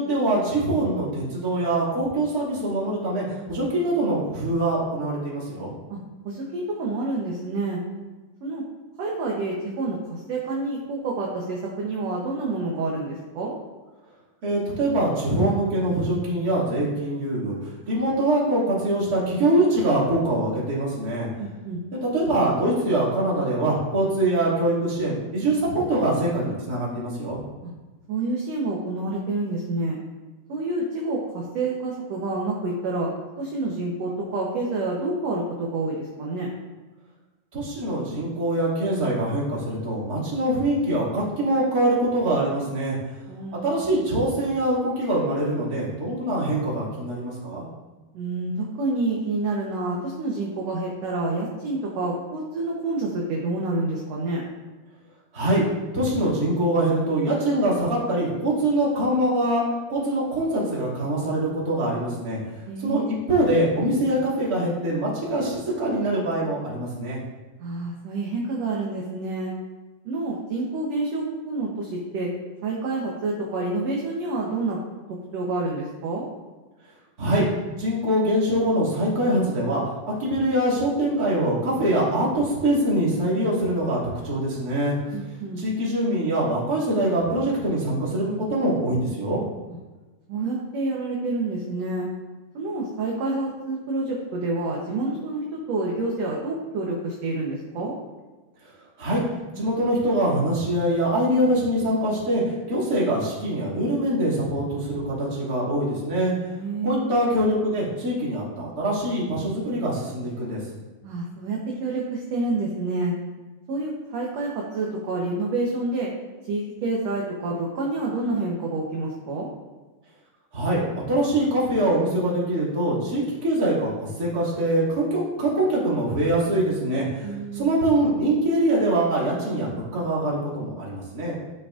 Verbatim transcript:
では地方の鉄道や公共サービスを守るため補助金などの工夫が行われていますよ。あ、補助金とかもあるんですね。その海外で地方の活性化に効果があった政策にはどんなものがあるんですか？えー例えば地方向けの補助金や税金優遇、リモートワークを活用した企業誘致が効果を上げていますね。うんうん。で例えばドイツやカナダでは交通や教育支援、移住サポートが成果につながっていますよ。あ、そういう支援が行われてるんですね。そういう地方活性化策がうまくいったら、都市の人口とか経済はどう変わることが多いですかね。都市の人口や経済が変化すると街の雰囲気や活気も変わることがありますね。うん、新しい挑戦や動きが生まれるので、どんな変化が気になりますか？うーん、特に気になるのは、都市の人口が減ったら、家賃とか交通の混雑ってどうなるんですかね。はい、都市の人口が減ると家賃が下がったり、交通の緩和が、交通の混雑が緩和されることがありますね。その一方で、お店やカフェが減って街が静かになる場合もありますね。ああ、そういう変化があるんですね。の人口減少後の都市って、再開発とかリノベーションにはどんな特徴があるんですか？はい、人口減少後の再開発では、空きビルや商店街をカフェやアートスペースに再利用するのが特徴ですね。うんうん。地域住民や若い世代がプロジェクトに参加することも多いんですよ。あ、そうやってやられてるんですね。その再開発プロジェクトでは、地元の人と行政はどう協力しているんですか？はい、地元の人が話し合いやアイデア出しに参加して、行政が資金やルール面でサポートする形が多いですね。へえ。こういった協力で地域に合った新しい場所づくりが進んでいくんです。ああ、そうやって協力してるんですね。そういう再開発とかリノベーションで、地域経済とか物価にはどんな変化が起きますか？はい、新しいカフェやお店ができると地域経済が活性化して観光観光客も増えやすいですね。うーん。その分、人気エリアでは家賃や物価が上がることもありますね。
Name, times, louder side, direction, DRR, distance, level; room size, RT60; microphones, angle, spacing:
voice 1, 0.0-5.7 14.4-21.3 22.0-27.4 37.5-43.0 43.6-47.6 55.3-55.6 55.9-59.6 59.9-62.4 62.8-67.2 77.2-77.4 77.8-84.9 85.6-89.4 98.6-99.2 99.6-106.3 106.8-110.6 120.5-131.3, right 1 dB, 30° right, -6 dB, 2.5 m, -24 dB
voice 2, 6.3-7.8 8.4-8.6 9.0-13.5 21.4-21.8 27.6-27.7 28.1-30.0 30.5-33.1 33.4-36.5 43.3-43.8 48.1-54.4 62.7-63.1 67.6-69.5 70.1-72.3 72.6-74.8 75.3-76.2 85.1-85.6 89.7-89.8 90.3-92.1 92.5-97.9 106.5-107.0 111.0-113.1 113.7-116.1 116.5-119.5 127.2-127.7, right 2 dB, 65° right, -2 dB, 1.9 m, -28 dB
12.5 x 6.7 x 2.5 m, 1.2 s
omnidirectional pair, 3.7 m